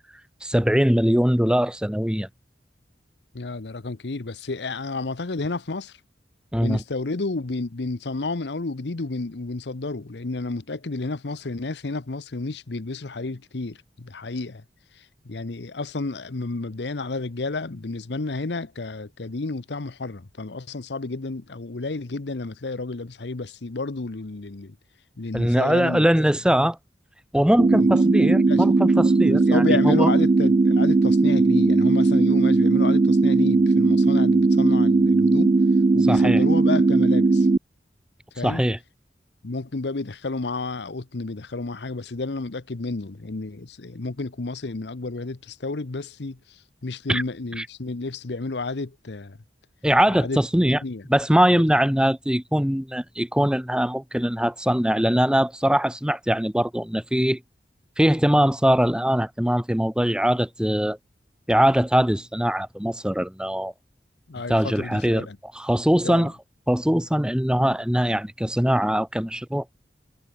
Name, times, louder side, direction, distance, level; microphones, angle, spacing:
voice 1, 0.4-2.3 6.5-6.8 25.3-26.8 27.3-30.1 36.1-36.4 38.4-38.8 47.1-47.2 47.6-47.7 49.8-50.8 51.1-57.4 58.0-61.0 61.5-63.7 64.5-66.3 66.7-69.6, equal, 5° right, 1.0 m, -21 dB
voice 2, 3.3-6.0 6.5-14.6 15.0-24.8 25.2-26.2 27.7-27.9 28.5-28.6 29.3-35.6 35.9-37.5 38.3-38.6 39.4-49.4 50.1-50.4 50.8-51.0 51.6-51.7 64.3-65.4 66.0-66.3, left 3 dB, 75° left, 0.9 m, -31 dB
sound 1, 27.6-37.6, right 3 dB, 30° right, 0.3 m, -18 dB
head